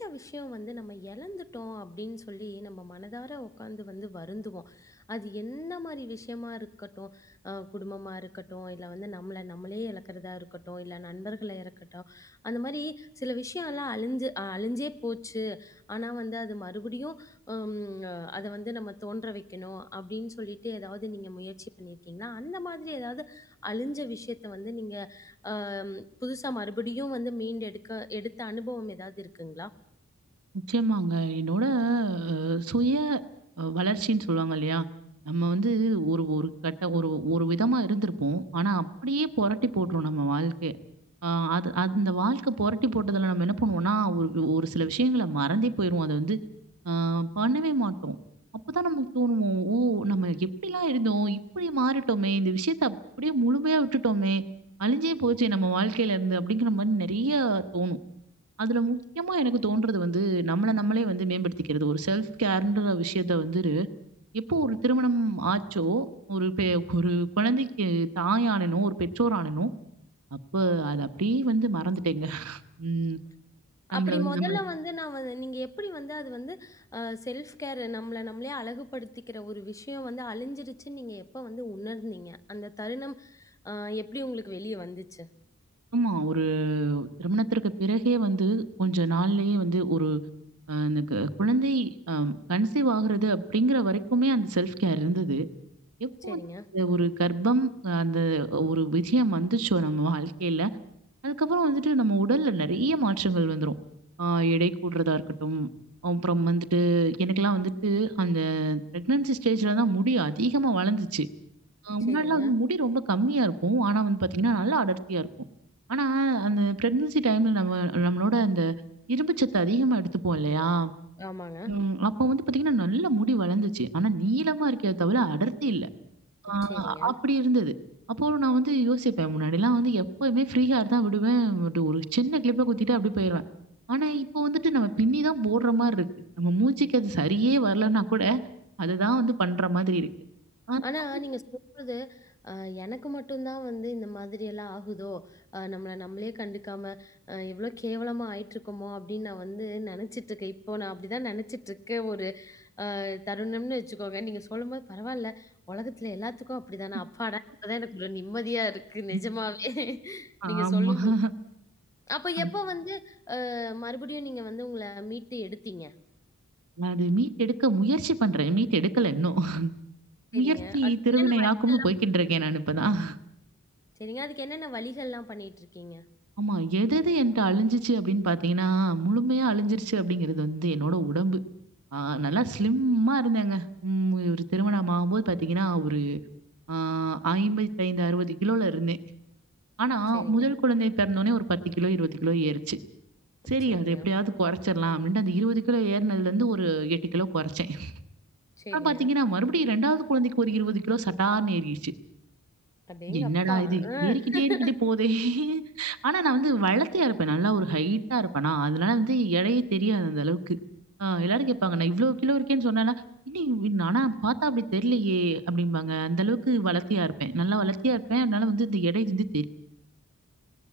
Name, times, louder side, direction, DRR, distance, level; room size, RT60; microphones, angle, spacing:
voice 1, 0.0-29.7 73.9-85.3 96.3-96.7 112.1-112.5 121.2-121.8 126.7-127.2 140.8-161.1 162.1-165.9 170.3-171.9 174.0-176.1 190.1-190.5 193.7-194.1 198.6-199.1 202.9-204.8, left 1 dB, 15° left, 14 dB, 0.9 m, -36 dB
voice 2, 30.7-33.2 33.6-34.9 35.2-40.7 41.2-46.4 46.8-48.2 48.7-54.4 54.8-58.0 58.6-63.9 64.3-69.7 70.3-73.2 73.9-74.6 85.9-90.2 90.7-95.5 96.0-96.4 96.7-100.7 101.2-103.7 104.2-105.7 106.0-111.3 111.8-115.3 115.9-118.7 119.1-120.9 121.7-125.9 126.4-127.7 128.2-133.4 133.9-136.1 136.4-138.4 138.8-140.1 140.7-140.8 159.1-159.2 160.4-161.3 162.4-162.5 166.8-169.7 170.3-173.2 176.4-181.4 181.9-186.2 186.7-189.0 189.8-192.8 193.5-197.9 198.7-201.9 203.1-210.6 211.0-212.9 213.3-219.5, right 3 dB, 80° right, 13 dB, 1.1 m, -25 dB
19.0 x 18.5 x 9.6 m, 0.74 s
head